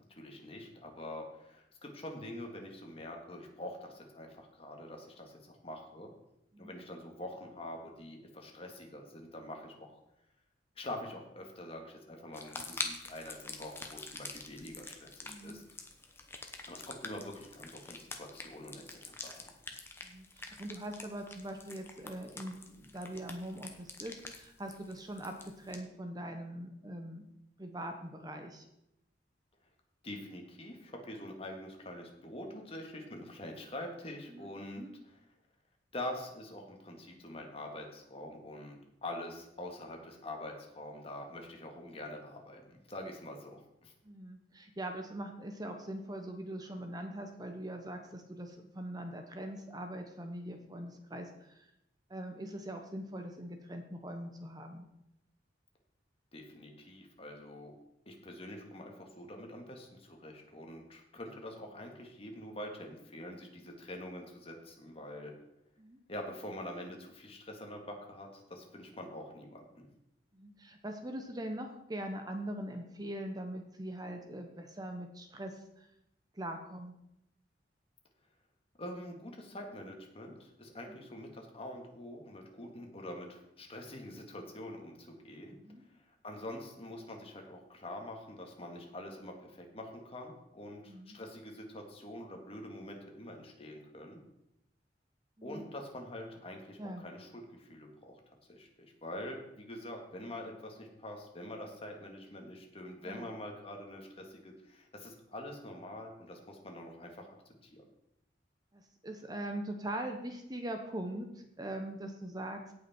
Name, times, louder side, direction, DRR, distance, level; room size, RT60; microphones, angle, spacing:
voice 1, 0.1-6.1 6.6-10.0 10.8-15.6 16.7-19.5 30.0-34.8 35.9-43.9 56.3-57.7 58.1-65.3 66.1-69.9 78.8-85.6 86.1-94.2 95.4-98.2 98.5-107.4 107.6-107.7, left 1 dB, 30° left, 2 dB, 1.9 m, -45 dB
sound 1, 12.3-25.8, left 3 dB, 15° left, 1.1 m, -46 dB
voice 2, 15.3-15.6 20.0-27.2 27.6-28.7 34.3-34.5 34.8-34.9 44.0-51.7 52.1-54.9 63.6-63.8 65.8-66.0 70.3-75.9 76.3-77.0 80.9-81.0 85.6-85.8 90.9-91.2 95.4-95.6 96.8-97.0 103.0-103.3 108.7-112.7, right 1 dB, 20° right, 5 dB, 0.9 m, -42 dB
17.0 x 5.9 x 4.4 m, 0.83 s
head